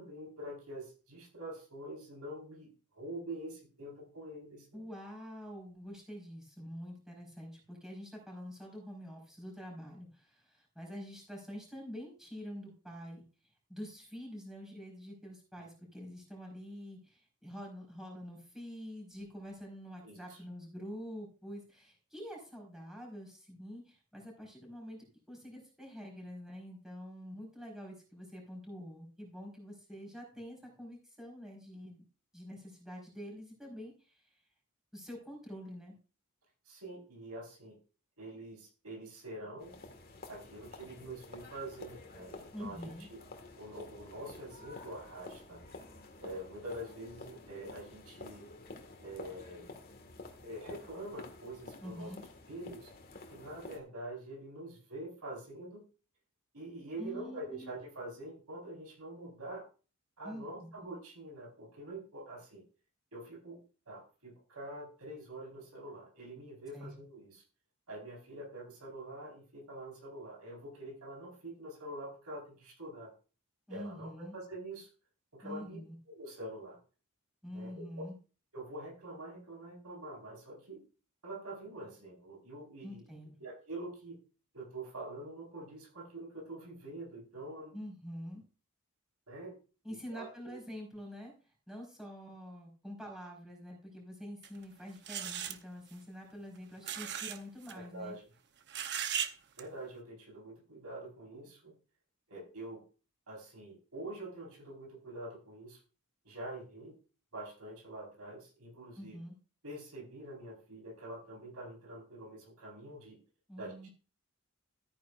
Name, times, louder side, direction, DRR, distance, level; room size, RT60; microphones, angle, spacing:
voice 1, 0.0-2.7 2.9-4.8 20.0-20.4 36.6-37.8 38.2-39.7 40.3-43.2 43.6-45.6 46.2-48.4 49.0-49.7 50.4-52.1 52.5-52.9 53.3-55.8 56.5-59.6 60.2-62.6 63.1-63.6 63.9-67.4 67.9-73.1 73.7-74.9 75.3-75.8 76.1-76.8 77.5-78.1 78.5-80.8 81.2-83.0 83.4-84.2 84.5-87.7 89.3-89.6 90.1-90.6 97.7-98.3 99.6-101.7 102.3-102.8 103.3-105.8 106.2-106.9 107.3-109.2 109.6-113.2 113.6-113.9, right 1 dB, 85° right, 0 dB, 4.6 m, -45 dB
voice 2, 4.7-13.2 13.7-32.1 32.3-34.2 34.9-35.9 42.5-43.1 51.8-52.2 57.0-57.7 60.2-60.7 66.7-66.9 73.7-74.4 75.4-76.0 77.4-78.1 82.8-83.4 87.7-88.4 89.8-91.3 91.7-98.1 109.0-109.4 113.5-113.9, equal, ahead, -2 dB, 4.7 m, -46 dB
sound 1, 39.6-53.8, left 2 dB, 45° left, 1.8 m, -50 dB
sound 2, 94.4-94.6 95.0-95.6 96.8-97.4 97.6-97.7 98.7-99.3 99.6-99.7, right 9 dB, 55° right, 0.9 m, -36 dB
13.5 x 9.4 x 2.5 m, 0.34 s
head